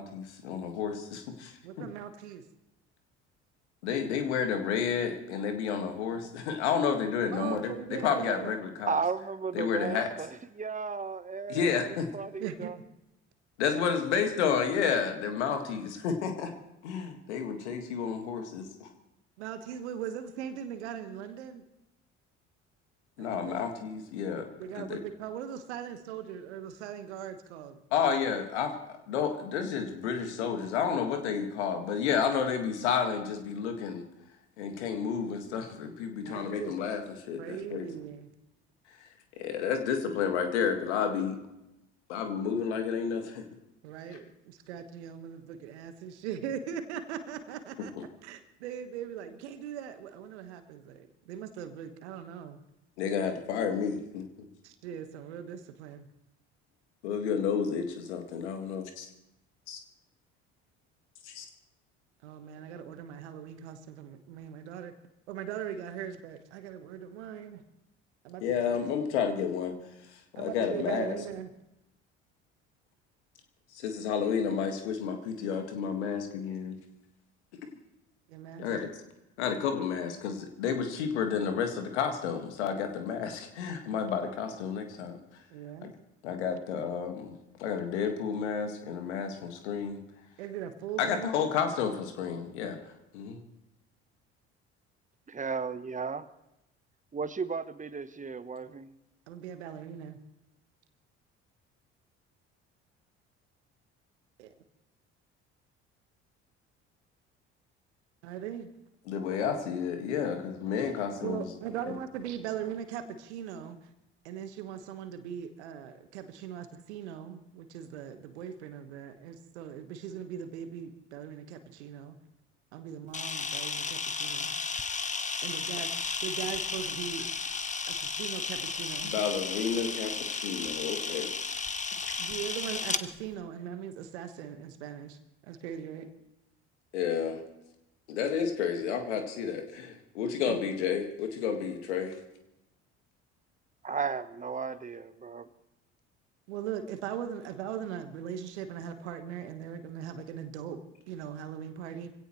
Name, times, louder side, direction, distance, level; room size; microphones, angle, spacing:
voice 1, 0.0-1.9 3.8-8.9 9.5-10.1 11.5-12.1 13.6-16.5 16.8-18.9 23.2-24.5 24.7-25.0 27.9-28.8 29.1-34.0 34.6-37.9 39.4-41.4 42.1-43.5 48.0-48.1 53.0-54.3 57.0-59.1 59.7-59.8 61.2-61.5 68.4-69.8 70.3-71.2 73.8-76.8 77.6-77.7 78.6-78.9 79.4-85.2 85.8-85.9 86.2-90.0 91.0-92.8 93.1-93.4 109.1-111.5 111.9-112.0 129.0-131.3 136.9-137.4 138.1-142.1, left 7 dB, 80° left, 1.8 m, -31 dB
voice 2, 1.6-2.4 7.3-8.6 12.4-12.7 19.4-21.6 23.2-23.6 24.6-27.8 36.2-36.7 37.4-38.3 43.8-47.9 48.2-52.6 53.0-53.1 54.6-56.1 62.2-64.9 65.3-67.6 68.2-68.6 70.3-71.5 78.3-78.7 85.5-85.9 90.4-91.3 99.3-100.2 104.4-104.5 108.2-108.7 111.2-113.8 114.2-122.2 122.7-124.5 125.4-125.9 126.2-127.3 127.9-129.1 132.2-135.2 135.4-136.1 140.4-140.6 146.5-150.8 151.1-152.1, right 9 dB, 75° right, 1.4 m, -40 dB
voice 3, 8.9-12.8 95.3-96.3 97.1-98.9 143.8-145.5, right 5 dB, 20° right, 1.0 m, -34 dB
Camera, 123.1-133.0, left 4 dB, 20° left, 1.1 m, -34 dB
25.0 x 17.0 x 3.1 m
hypercardioid pair, 55°, 34 cm